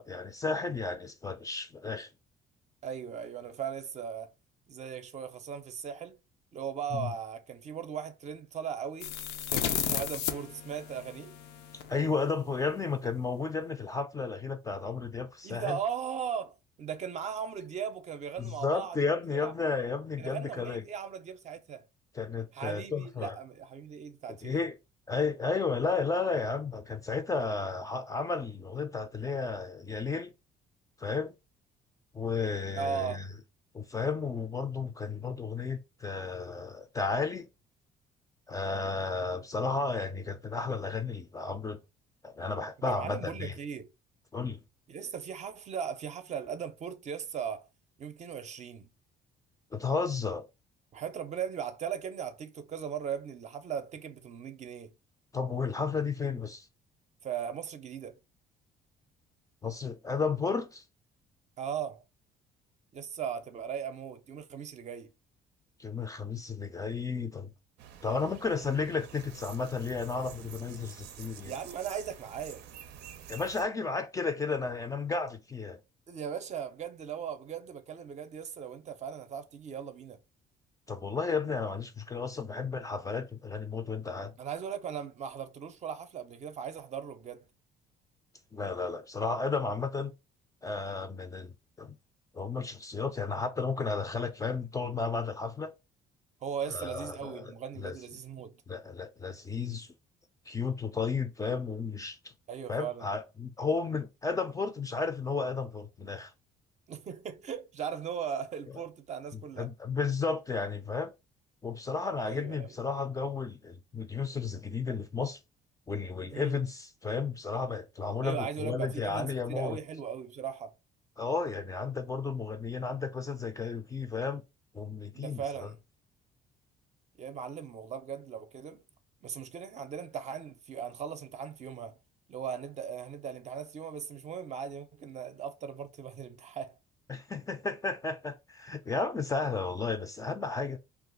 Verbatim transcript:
يعني ساحل يعني اسبانيش من الاخر. ايوه ايوه، انا فعلا لسه زيك شويه، خاصه في الساحل. اللي هو مم. بقى كان في برضو واحد ترند طالع قوي، كان اسمه ادم فورد، سمعت اغانيه؟ ايوه ادم يا ابني، ما كان موجود يا ابني في الحفله الاخيره بتاعت عمرو دياب في ايه ده؟ الساحل. اه، ده كان معاه عمرو دياب وكانوا بيغنوا مع بالظبط بعض يا ابني يا ابني وبتاع. يا ابني كان بجد غنى اغنيه كان. ايه عمرو دياب ساعتها؟ كانت حبيبي، تحفه. لا حبيبي دي ايه بتاعت مين؟ ايه. أي ايوه، لا لا لا يا عم، كان ساعتها ح- عمل الاغنيه بتاعت اللي هي يا ليل، فاهم. و اه وفاهم، وبرضه كان برضه اغنيه آه، تعالي. آه بصراحه يعني كانت من احلى الاغاني اللي عمرو، يعني انا بحبها يا معلم، عامه بقول لك يعني. ايه، قول لي. لسه في حفله في حفله لادم بورت لسه يوم اتنين وعشرين. بتهزر. وحياة ربنا يا ابني بعتها لك يا ابني على التيك توك كذا مره، يا ابني الحفله التيكت ب تمنمية جنيه. طب والحفله دي فين بس؟ في مصر الجديده. مصر ادم بورت. اه، لسه هتبقى رايقه موت يوم الخميس اللي جاي. يوم الخميس اللي جاي. طب طب انا ممكن اسلك لك تيكتس عامه ليه، انا اعرف اورجنايزرز كتير يا يعني. عم انا عايزك معايا. يا باشا هاجي معاك كده كده، انا انا مجعبد فيها. يا باشا بجد، لو بجد بتكلم بجد يا اسطى، لو انت فعلا هتعرف تيجي يلا بينا. طب والله يا ابني انا ما عنديش مشكله، اصلا بحب الحفلات والاغاني موت وانت قاعد. انا عايز اقول لك انا ما حضرتلوش ولا حفله قبل كده، فعايز احضر له بجد. لا لا لا بصراحه ادم عامه آه من ال... هم الشخصيات يعني، حتى لو ممكن ادخلك فاهم تقعد معاه بعد الحفله. هو لسه لذيذ قوي، آه مغني بجد لذيذ. لذيذ موت. لا لا لذيذ. كيوت وطيب فاهم، ومش ايوه فاهم فعلا. ع- هو من ادم فورت مش عارف ان هو ادم فورت من الاخر. مش عارف ان هو البورت بتاع الناس كلها. بالظبط يعني فاهم. وبصراحه انا عاجبني ايوه ايوه. بصراحه جو البروديوسرز الجديد اللي في مصر، امم والايفنتس فاهم، بصراحه بقت معموله ايوه، عايز اقول لك بقى بكواليتي في ايفنتس عاليه كتير قوي موت. حلوه قوي بصراحه. اه يعني عندك برضو المغنيين، عندك مثلا زي كايروكي فاهم، ده مميتين بصراحه. فعلا. يا معلم والله بجد لو كده. بس المشكله احنا عندنا امتحان، في هنخلص امتحان في يومها. اللي هو هنبدا هنبدا الامتحانات في يومها، بس مش مهم عادي، ممكن الافطر بارتي بعد الامتحان. يا عم سهله والله، بس اهم حاجه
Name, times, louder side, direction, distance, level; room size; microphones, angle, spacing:
voice 1, 0.0-2.1 6.9-7.1 11.9-15.8 18.4-20.8 22.1-23.4 24.4-24.7 25.1-30.3 31.0-31.3 32.1-33.3 33.7-37.5 38.5-41.8 42.2-43.5 44.3-44.6 49.7-50.5 55.3-56.7 59.6-60.8 65.8-67.5 68.0-71.5 73.3-75.8 80.9-84.3 88.5-90.1 90.6-92.0 92.3-95.7 96.6-98.0 98.7-99.9 100.5-102.2 102.7-106.3 109.3-111.1 111.6-115.4 115.9-119.8 121.2-124.4 124.7-125.7 137.1-140.8, left 4 dB, 20° left, 0.4 m, -33 dB
voice 2, 2.8-4.3 4.7-6.2 6.5-9.1 9.5-11.3 15.4-19.5 20.2-21.9 22.5-24.6 32.8-33.2 42.8-43.9 44.9-47.7 48.0-48.9 50.9-54.9 57.2-58.2 61.6-62.0 62.9-65.1 71.4-72.6 76.1-80.2 84.4-87.4 96.4-98.5 102.5-103.1 106.9-109.7 112.3-112.7 116.3-116.5 118.2-120.7 125.1-125.8 127.2-128.8 129.2-131.9 132.3-136.8, right 8 dB, 45° right, 0.5 m, -38 dB
sound 1, 9.0-11.9, left 9 dB, 85° left, 0.5 m, -34 dB
sound 2, 67.8-73.7, right 8 dB, 90° right, 0.5 m, -49 dB
2.4 x 2.3 x 3.8 m
cardioid pair, 110°, 17 cm